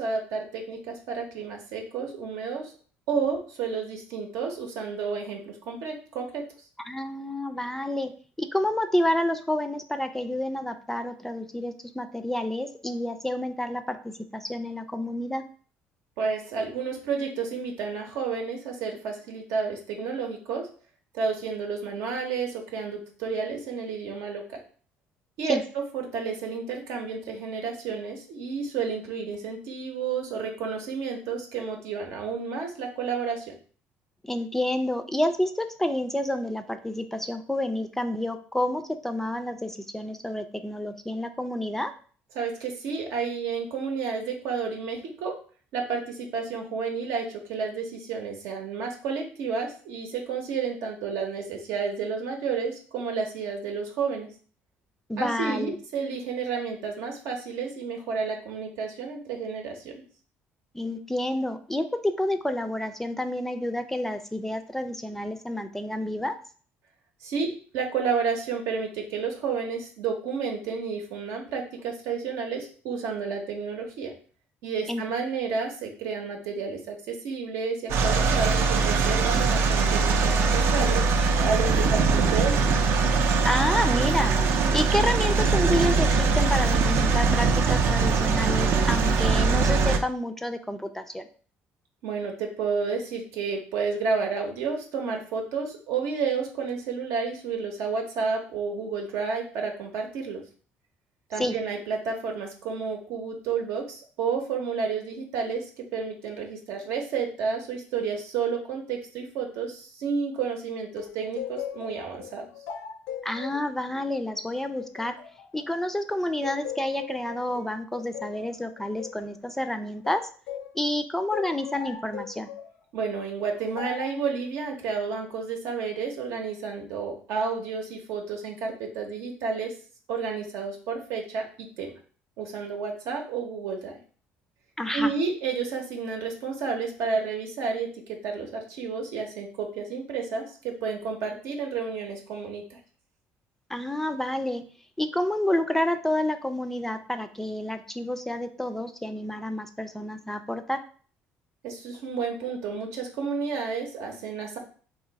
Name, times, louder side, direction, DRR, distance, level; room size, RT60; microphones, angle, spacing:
voice 1, 0.0-2.7 3.1-6.4 16.2-20.7 21.1-24.6 25.4-25.6 25.9-33.5 42.3-45.4 45.7-54.3 55.2-60.0 60.9-61.0 67.2-74.1 74.6-82.6 92.0-100.4 101.3-112.5 122.9-129.7 130.1-131.9 132.4-134.0 134.9-137.9 138.2-142.8 151.6-154.6, right 5 dB, 80° right, 2 dB, 0.8 m, -31 dB
voice 2, 6.9-8.1 8.4-15.4 25.5-25.6 34.2-41.9 55.1-55.7 60.7-66.4 74.9-75.0 83.4-84.4 84.7-91.3 101.4-101.6 113.2-115.2 115.5-120.3 120.7-122.5 134.8-135.1 143.7-144.6 145.0-150.8, left 1 dB, 5° left, 7 dB, 0.3 m, -29 dB
sound 1, 77.9-90.0, right 4 dB, 65° right, 0.4 m, -22 dB
sound 2, 111.0-116.0 116.4-120.8 121.3-122.7 123.7-124.2, left 9 dB, 85° left, 0.5 m, -39 dB
2.6 x 2.4 x 3.9 m, 0.42 s
cardioid pair, 100°, 5 cm